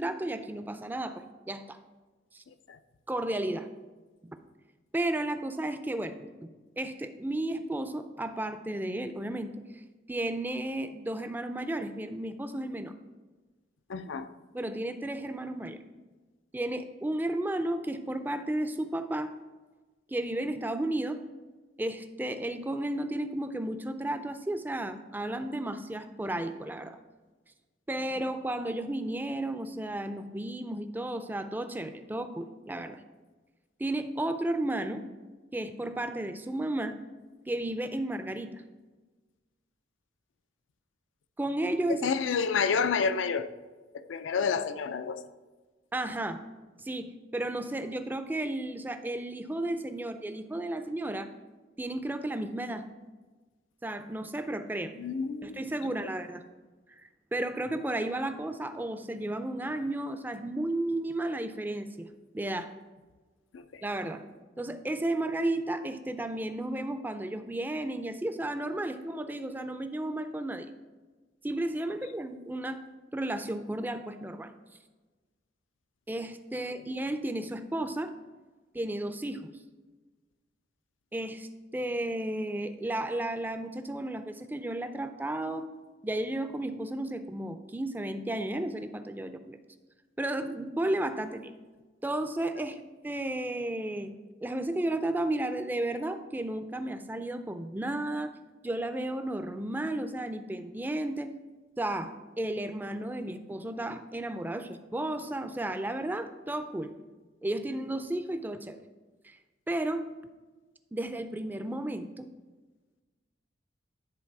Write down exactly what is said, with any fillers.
trato y aquí no pasa nada, pues ya está. Cordialidad. Pero la cosa es que, bueno, este, mi esposo, aparte de él, obviamente, tiene dos hermanos mayores. Mi, mi esposo es el menor. Ajá. Bueno, tiene tres hermanos mayores. Tiene un hermano que es por parte de su papá, que vive en Estados Unidos. Este, él con él no tiene como que mucho trato así, o sea, hablan demasiado esporádico, la verdad. Pero cuando ellos vinieron, o sea, nos vimos y todo, o sea, todo chévere, todo cool, la verdad. Tiene otro hermano, que es por parte de su mamá, que vive en Margarita. Con ellos... Ese es el mayor, mayor, mayor. El primero de la señora, algo así. Ajá, sí, pero no sé, yo creo que el, o sea, el hijo del señor y el hijo de la señora tienen creo que la misma edad. O sea, no sé, pero creo. No estoy segura, la verdad. Pero creo que por ahí va la cosa, o se llevan un año, o sea, es muy mínima la diferencia de edad, la verdad. Entonces, ese de Margarita, este, también nos vemos cuando ellos vienen y así, o sea, normal, es como te digo, o sea, no me llevo mal con nadie. Simplemente una relación cordial, pues normal. Este, y él tiene su esposa, tiene dos hijos. Este, la, la, la muchacha, bueno, las veces que yo la he tratado, ya yo llevo con mi esposo, no sé, como quince, veinte años, ya no sé ni cuánto llevo yo con eso. Pero ponle bastante bien. Entonces, este, las veces que yo la he tratado, mira, de, de verdad que nunca me ha salido con nada. Yo la veo normal, o sea, ni pendiente. O sea, el hermano de mi esposo está enamorado de su esposa. O sea, la verdad, todo cool. Ellos tienen dos hijos y todo chévere. Pero, desde el primer momento,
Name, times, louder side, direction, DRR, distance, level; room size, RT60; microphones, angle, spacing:
voice 1, 0.0-1.8 2.3-2.4 3.1-3.7 4.2-4.4 4.9-6.3 6.8-9.5 10.1-12.9 14.5-15.8 16.5-19.3 20.1-21.2 21.8-27.0 27.9-33.0 33.8-35.1 35.5-37.0 37.5-38.6 41.4-42.1 45.9-46.4 46.8-51.3 51.8-52.8 53.8-54.9 55.4-56.4 57.0-57.1 57.3-62.1 62.3-62.7 63.8-64.2 64.6-70.7 71.4-72.8 73.1-74.5 76.1-78.1 78.7-79.5 81.1-85.7 86.0-89.6 90.2-91.4 92.0-92.8 93.0-94.2 94.4-98.3 98.6-101.3 101.8-106.9 107.4-108.8 109.2-109.4 109.7-110.1 110.9-112.3, right 1 dB, 10° right, 9 dB, 0.4 m, -33 dB
voice 2, 2.5-2.8 13.9-14.3 41.9-43.5 43.9-45.2 55.0-55.9 63.5-63.8, left 5 dB, 80° left, 12 dB, 0.4 m, -30 dB
9.8 x 3.9 x 4.6 m, 1.3 s
head